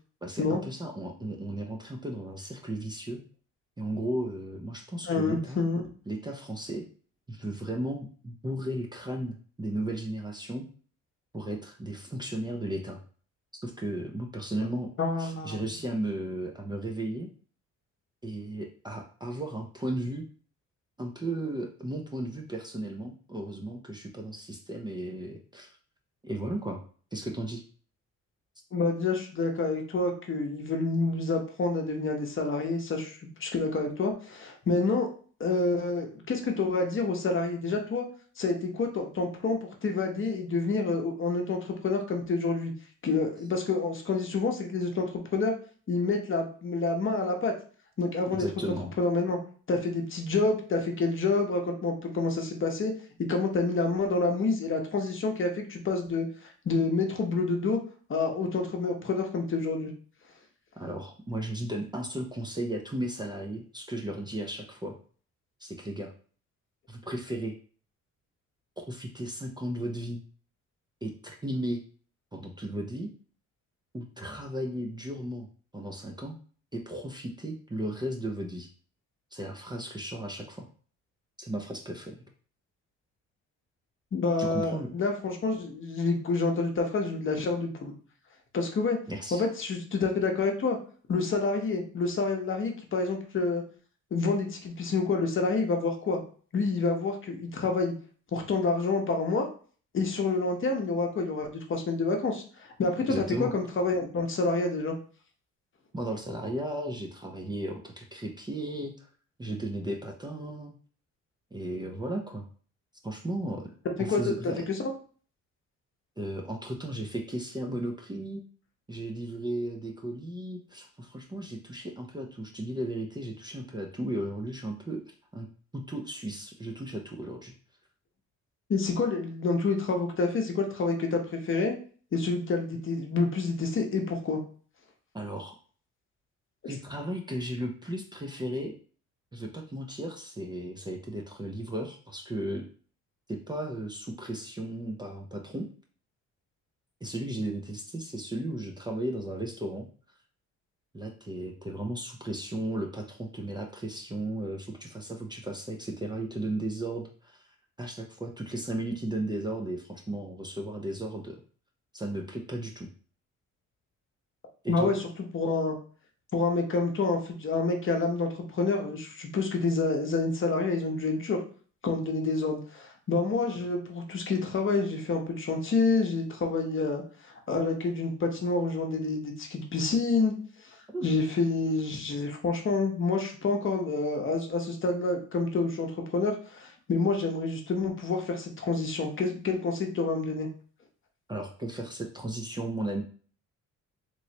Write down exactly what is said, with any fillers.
Bah, c'est un peu Bon. ça, on on on est rentré un peu dans un cercle vicieux et en gros, heu, moi je pense que Mmh l'État mh. l'État français, il veut vraiment bourrer le crâne des nouvelles générations pour être des fonctionnaires de l'État. Sauf que moi personnellement, j'ai Ah. réussi à me à me réveiller et à avoir un point de vue un peu mon point de vue personnellement. Heureusement que je suis pas dans ce système et et voilà quoi. Qu'est-ce que tu en dis? Bah, déjà, je suis d'accord avec toi qu'ils veulent nous apprendre à devenir des salariés, ça, je suis plus que d'accord avec toi. Maintenant, heu, qu'est-ce que tu aurais à dire aux salariés? Déjà, toi, ça a été quoi ton ton plan pour t'évader et devenir, heu, au en auto-entrepreneur comme tu es aujourd'hui? Que parce que on ce qu'on dit souvent, c'est que les auto-entrepreneurs, ils mettent la la main à la pâte. Donc avant d'être Exactement. auto-entrepreneur maintenant, tu as fait des petits jobs, tu as fait quel job? Raconte-moi un peu comment ça s'est passé et comment tu as mis la main dans la mouise et la transition qui a fait que tu passes de de métro boulot dodo à auto-entrepreneur comme tu es aujourd'hui. Alors, moi, je donne un seul conseil à tous mes salariés, ce que je leur dis à chaque fois, c'est que les gars, vous préférez profiter cinq ans de votre vie et trimer pendant toute votre vie ou travailler durement pendant cinq ans et profiter le reste de votre vie? C'est la phrase que je sors à chaque fois. C'est ma phrase préférée. Tu Bah, comprends? là, franchement, j'ai j'ai entendu ta phrase, j'ai eu de la chair de poule. Parce que, ouais, en Merci. fait, je suis tout à fait d'accord avec toi. Le salarié, le salarié qui, par exemple, euh, vend des tickets de piscine ou quoi, le salarié, il va voir quoi? Lui, il va voir qu'il travaille pour tant d'argent par mois. Et sur le long terme, il y aura quoi? Il y aura deux, trois semaines de vacances. Mais après, toi, tu as fait quoi Exactement. comme travail dans le salariat déjà? Moi, dans le salariat, j'ai travaillé en tant que crépier, j'ai donné des patins et voilà quoi. Franchement, heu, T'as fait en quoi? faisait T'as fait que vrai. ça? Heu, entre-temps, j'ai fait caissier à Monoprix, j'ai livré des colis. Enfin, franchement, j'ai touché un peu à tout. Je te dis la vérité, j'ai touché un peu à tout et aujourd'hui, je suis un peu un couteau suisse. Je touche à tout aujourd'hui. Et c'est quoi, les- dans tous les travaux que tu as fait, c'est quoi le travail que tu as préféré et celui que tu as le, déte- le plus détesté et pourquoi? Alors, le travail que j'ai le plus préféré, je vais pas te mentir, c'est ça a été d'être livreur parce que tu pas, heu, sous pression par un patron et celui que j'ai détesté, c'est celui où je travaillais dans un restaurant. Là, tu es vraiment sous pression, le patron te met la pression, heu, faut que tu fasses ça, faut que tu fasses ça et cetera. Il te donne des ordres à chaque fois, toutes les cinq minutes, il donne des ordres et franchement, recevoir des ordres, ça ne me plaît pas du tout. Et Bah ouais, toi? surtout pour un, pour un mec comme toi, un, fut- un mec qui a l'âme d'entrepreneur, je suppose que des a- années de salariat, ils ont dû être durs quand on te donnait des ordres. Bah moi, je, pour tout ce qui est travail, j'ai fait un peu de chantier, j'ai travaillé à, à l'accueil d'une patinoire où je vendais des, des tickets de piscine. J'ai fait, j'ai, franchement, moi je suis pas encore euh, à, à ce stade-là comme toi où je suis entrepreneur, mais moi j'aimerais justement pouvoir faire cette transition. Quel, quel conseil tu aurais à me donner? Alors pour faire cette transition, mon ami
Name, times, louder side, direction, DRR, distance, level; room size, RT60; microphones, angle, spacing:
voice 1, 0.2-3.2 3.8-5.6 6.1-6.8 7.3-10.7 11.3-13.0 13.6-14.9 15.2-17.3 18.2-20.2 21.0-25.8 26.2-26.8 27.1-27.6 48.4-48.9 60.8-65.0 65.6-66.1 66.9-67.6 68.8-70.2 71.0-71.8 72.3-73.1 73.9-75.5 75.7-76.4 76.7-78.7 79.3-80.7 81.4-82.2 84.4-84.9 89.1-89.4 103.1-103.5 105.9-109.1 109.4-110.8 111.5-112.5 113.0-113.7 114.0-114.7 116.2-118.4 118.9-125.5 125.7-127.5 135.1-135.5 136.6-138.7 139.3-142.7 143.3-145.7 147.0-149.9 150.9-161.4 161.9-162.9 164.6-164.9 180.9-181.1 191.3-193.0, right 1 dB, 15° right, 2 dB, 0.5 m, -35 dB
voice 2, 5.1-5.8 15.0-15.6 28.7-35.1 35.4-38.1 38.4-42.7 43.0-45.1 45.3-45.5 45.9-47.5 48.0-48.4 49.0-49.4 49.7-52.9 53.2-56.3 56.6-57.8 58.1-59.9 84.1-87.9 88.5-89.0 89.3-90.8 91.1-93.6 94.1-96.2 96.5-97.9 98.3-99.5 99.9-105.0 113.8-114.5 114.8-114.9 128.7-131.8 132.1-134.4 136.6-136.7 164.7-165.0 165.3-165.7 166.3-171.4 171.8-177.0 177.5-180.3 181.0-190.5, left 3 dB, 40° left, 3 dB, 0.8 m, -28 dB
3.1 x 3.0 x 2.8 m, 0.42 s
cardioid pair, 90°, 30 cm